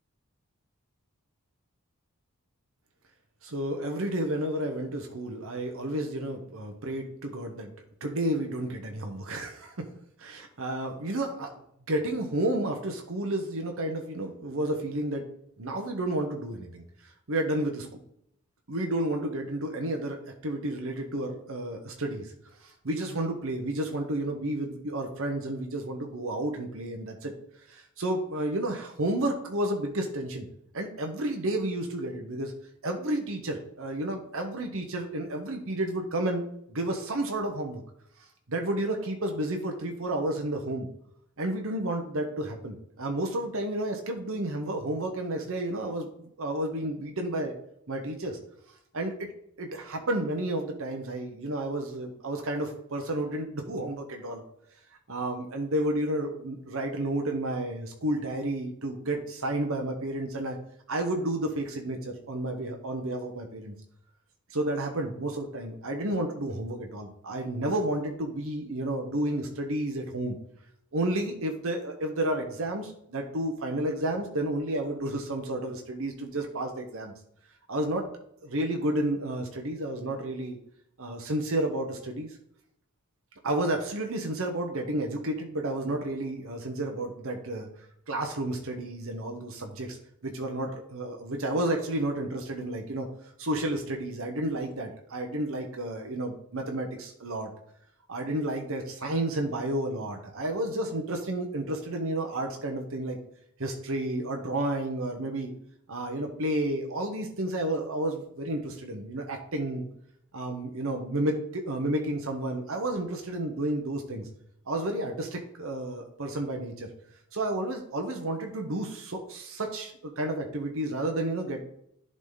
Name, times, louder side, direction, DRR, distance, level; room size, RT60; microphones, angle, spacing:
voice 1, 3.4-7.7 8.0-9.9 10.2-11.5 11.9-15.3 15.6-17.9 18.7-22.3 22.6-27.3 27.7-30.5 30.7-32.5 32.8-37.8 38.5-40.9 41.4-47.5 47.9-48.4 48.9-49.3 49.6-54.4 55.1-60.6 60.9-63.7 64.5-70.3 70.9-77.1 77.7-78.0 78.4-80.6 81.0-82.4 83.4-87.7 88.1-90.0 90.2-93.1 93.4-97.5 98.1-103.2 103.6-105.5 105.9-109.9 110.3-114.3 114.7-116.9 117.3-121.6, right 1 dB, 65° right, 3 dB, 1.1 m, -31 dB
11.0 x 4.0 x 3.9 m, 0.72 s
head